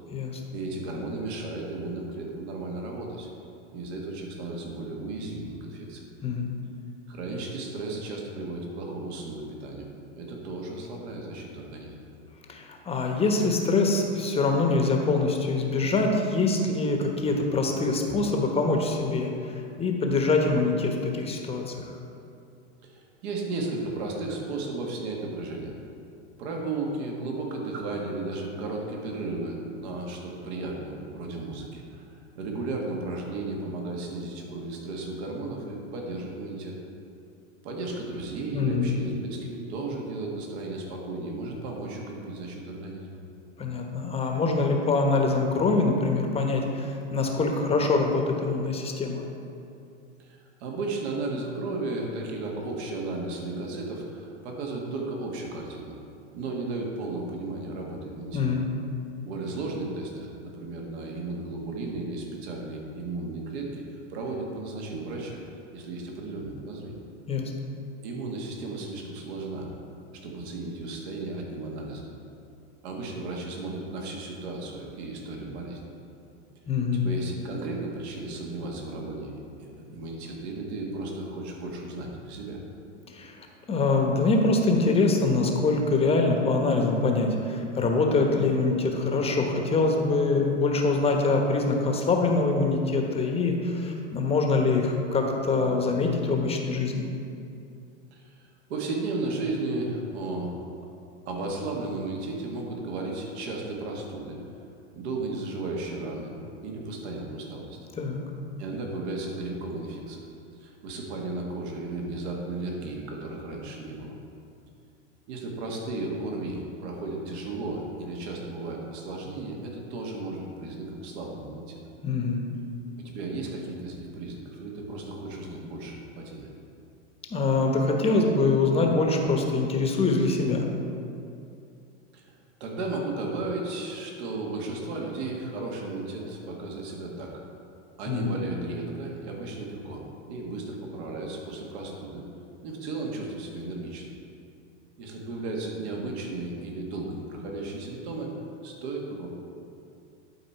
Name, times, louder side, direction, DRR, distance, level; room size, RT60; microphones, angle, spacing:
voice 1, 0.5-3.3 3.7-6.0 7.1-9.9 10.1-11.9 22.8-25.7 26.4-32.1 32.3-36.8 37.6-43.1 50.2-55.9 56.3-58.5 59.2-65.4 65.7-67.0 68.0-69.7 70.1-72.1 72.8-75.8 76.9-79.3 79.6-82.6 98.1-98.4 98.7-100.5 101.2-104.4 104.9-106.3 106.6-107.8 108.6-110.3 110.6-114.1 115.3-121.8 123.0-126.5 132.1-132.2 132.6-137.4 138.0-142.2 142.6-144.1 145.0-148.3 148.6-149.3, right 2 dB, 60° right, 0 dB, 1.6 m, -34 dB
voice 2, 12.5-21.9 38.5-39.0 43.6-49.2 58.3-58.7 67.3-67.5 76.7-77.1 83.1-97.1 108.0-108.2 122.0-122.4 127.3-130.7 138.1-138.4, left 3 dB, 15° left, 2 dB, 1.0 m, -24 dB
11.5 x 4.3 x 4.5 m, 2.6 s
hypercardioid pair, 115°, 36 cm